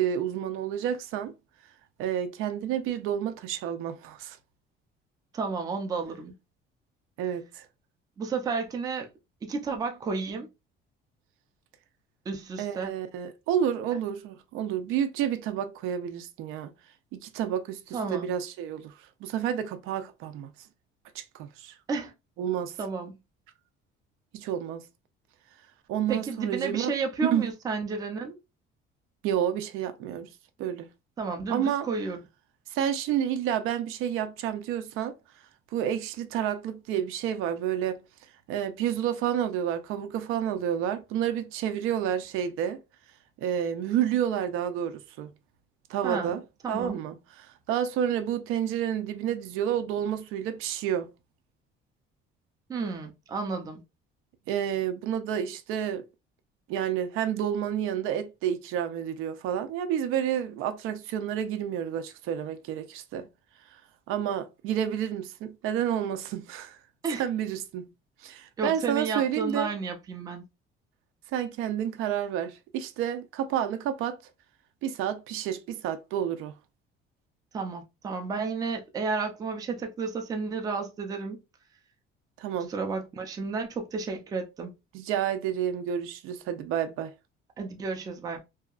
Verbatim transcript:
e, uzmanı olacaksan e, kendine bir dolma taşı alman lazım. Tamam, onu da alırım. Evet. Bu seferkine iki tabak koyayım üst üste. Ee, olur olur olur. Büyükçe bir tabak koyabilirsin ya. İki tabak üst üste Tamam. biraz şey olur. Bu sefer de kapağı kapanmaz. Açık kalır. Olmaz. Tamam. Hiç olmaz. Ondan Peki dibine bir şey sonracığıma yapıyor muyuz tencerenin? yo bir şey yapmıyoruz. Böyle. Tamam, dümdüz Ama koyuyorum. sen şimdi illa ben bir şey yapacağım diyorsan bu ekşili taraklık diye bir şey var. Böyle e, pirzola falan alıyorlar, kaburga falan alıyorlar. Bunları bir çeviriyorlar şeyde. E, mühürlüyorlar daha doğrusu. Ha, Tavada. Tamam tamam. mı? Daha sonra bu tencerenin dibine diziyorlar. O dolma suyuyla pişiyor. Hmm, anladım. E, buna da işte yani hem dolmanın yanında et de ikram ediliyor falan. Ya biz böyle atraksiyonlara girmiyoruz açık söylemek gerekirse. Ama girebilir misin? Neden olmasın? Sen bilirsin. Yok, Ben senin sana söyleyeyim yaptığın de aynı yapayım ben. sen kendin karar ver. İşte kapağını kapat. Bir saat pişir. Bir saatte olur o. Tamam, tamam. Ben yine eğer aklıma bir şey takılırsa seni rahatsız ederim. Tamam. Kusura bakma şimdiden. Çok teşekkür ettim. Rica ederim. Görüşürüz. Hadi bay bay. Hadi görüşürüz. Bye.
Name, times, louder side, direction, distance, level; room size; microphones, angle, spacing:
voice 1, 0.0-1.3 2.0-4.4 7.2-7.7 12.6-16.7 17.1-18.9 19.2-20.5 21.1-21.7 22.4-22.7 24.3-24.9 25.9-26.9 27.2-27.5 29.2-30.3 30.6-30.9 31.5-31.9 32.7-35.2 35.7-38.0 38.5-42.8 43.4-45.3 45.9-46.4 46.7-51.1 54.5-56.0 56.7-63.3 64.1-66.8 67.2-67.9 68.2-69.7 71.3-74.2 74.8-76.5 82.4-82.7 84.9-87.1, right 9 dB, 90° right, 0.5 m, -30 dB
voice 2, 5.3-6.3 8.2-9.1 9.4-10.5 12.3-12.9 17.9-18.3 21.9-22.1 22.8-23.2 26.1-28.4 31.2-32.2 46.0-46.4 46.6-47.0 52.7-53.8 67.0-67.2 68.6-70.4 77.5-81.4 82.7-84.7 87.6-88.4, right 4 dB, 20° right, 0.3 m, -32 dB
2.7 x 2.3 x 2.3 m
cardioid pair, 175°, 21 cm